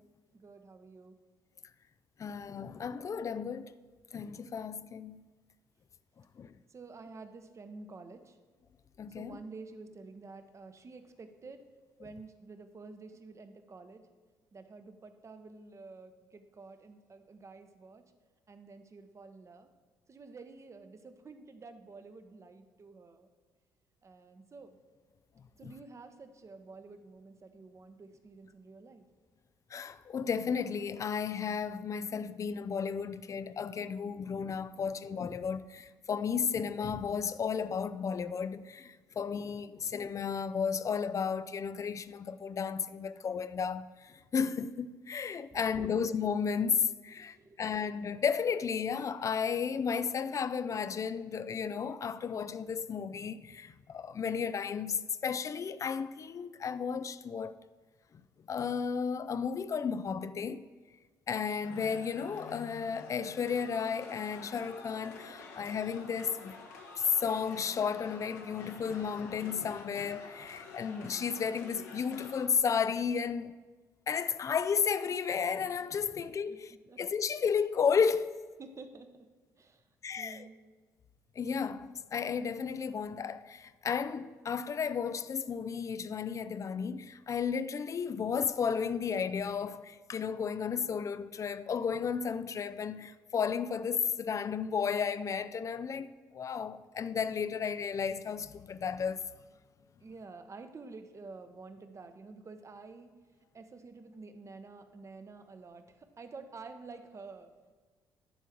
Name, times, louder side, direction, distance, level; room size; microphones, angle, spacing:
voice 1, 0.3-1.2 6.7-8.4 9.2-11.6 12.0-14.1 14.5-18.0 18.5-19.7 20.1-23.3 24.0-24.8 25.6-29.1 45.8-45.9 47.2-47.6 76.5-76.6 76.9-77.0 78.6-79.8 80.2-80.6 100.0-103.1 103.5-107.5, right 3 dB, 30° right, 0.8 m, -50 dB
voice 2, 2.2-3.7 4.1-5.2 6.4-6.5 9.0-9.4 25.6-25.7 29.7-57.5 58.5-60.6 61.3-66.5 67.0-73.5 74.1-78.4 80.0-80.5 81.4-99.2, left 6 dB, 35° left, 0.4 m, -33 dB
sound 1, 61.6-72.5, left 4 dB, 75° left, 1.2 m, -49 dB
11.0 x 4.6 x 6.0 m
figure-of-eight pair, 50°, 9 cm